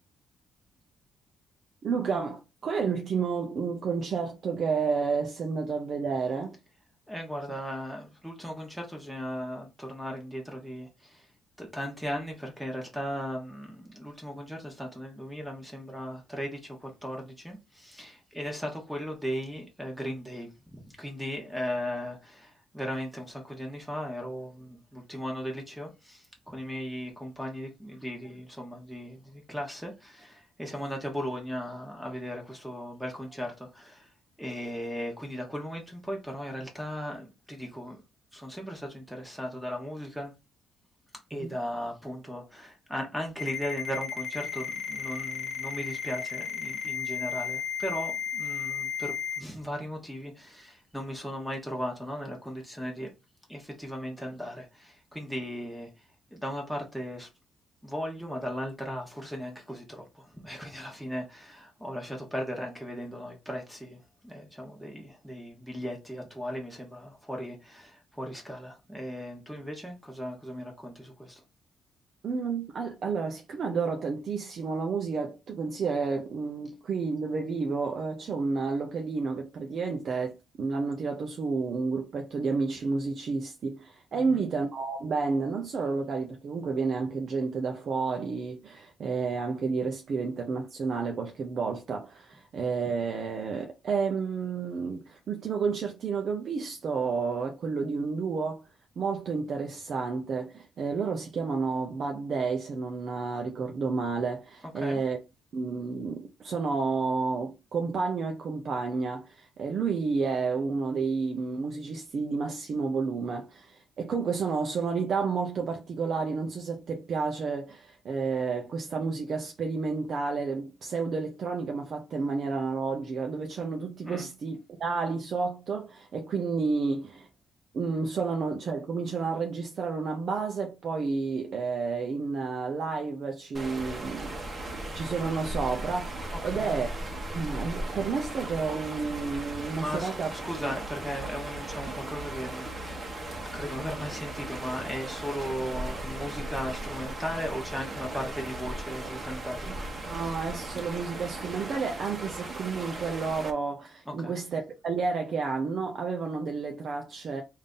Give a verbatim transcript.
Luca, qual è l'ultimo mm, concerto che sei andato a vedere? Eh, guarda, l'ultimo concerto bisogna tornare indietro di t- tanti anni perché in realtà mh, l'ultimo concerto è stato nel duemila, mi sembra tredici o quattordici, ed è stato quello dei eh, Green Day. Quindi eh, veramente un sacco di anni fa, ero l'ultimo anno del liceo con i miei compagni di, di- di- insomma, di, di classe e siamo andati a Bologna a vedere questo bel concerto. E quindi da quel momento in poi però in realtà ti dico, sono sempre stato interessato dalla musica e da appunto a- anche l'idea di andare a un concerto non, non mi dispiace in, in generale, però mh, per vari motivi non mi sono mai trovato, no, nella condizione di effettivamente andare. Quindi da una parte s- voglio, ma dall'altra forse neanche così troppo. E quindi alla fine ho lasciato perdere anche vedendo, no, i prezzi, eh, diciamo, dei, dei biglietti attuali, mi sembra fuori, fuori scala. E tu invece cosa, cosa mi racconti su questo? Mm, al- allora, siccome adoro tantissimo la musica, tu consideri, mm, qui dove vivo, eh, c'è un localino che praticamente l'hanno tirato su un gruppetto di amici musicisti e Mhm. invitano band, non solo locali, perché comunque viene anche gente da fuori, eh, anche di respiro internazionale qualche volta. Eh, e, mm, l'ultimo concertino che ho visto è quello di un duo molto interessante. Eh, loro si chiamano Bad Day, se non eh, ricordo male. Ok. Eh, mh, sono compagno e compagna. Eh, lui è uno dei musicisti di massimo volume e comunque sono sonorità molto particolari. Non so se a te piace eh, questa musica sperimentale, pseudo-elettronica, ma fatta in maniera analogica, dove c'hanno tutti Mm. questi pedali sotto e quindi mm, suonano, cioè, cominciano a registrare una base e poi eh, in eh, live ci, ci suonano sopra ed Ok. è mm, per me è stata un- una Ma s- serata. scusa, eh, perché è un- c'è un qualcosa che credo non aver mai sentito, ma è solo musica strumentale o c'è anche una parte di voce di cantato? No, è solo musica strumentale, anche se comunque loro Ok. in queste pedaliere che hanno avevano delle tracce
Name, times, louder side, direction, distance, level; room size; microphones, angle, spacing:
voice 1, 1.8-6.6 41.4-41.6 72.2-98.6 99.0-105.2 105.5-127.3 127.7-134.4 134.7-136.9 137.3-140.3 140.6-140.8 150.0-157.4, right 4 dB, 55° right, 0.6 m, -31 dB
voice 2, 7.1-11.3 11.6-34.1 34.4-38.0 38.3-40.3 41.3-53.1 53.5-55.9 56.3-57.3 57.8-71.4 84.1-84.4 104.7-105.0 124.0-124.3 136.5-136.7 139.8-143.0 143.5-149.7 154.0-154.3, equal, 5° right, 1.2 m, -37 dB
Ringtone, 43.4-49.4, left 7 dB, 55° left, 1.1 m, -34 dB
sound 1, 133.5-153.5, right 1 dB, 30° right, 1.1 m, -37 dB
3.6 x 2.6 x 3.7 m
cardioid pair, 90°, 0 cm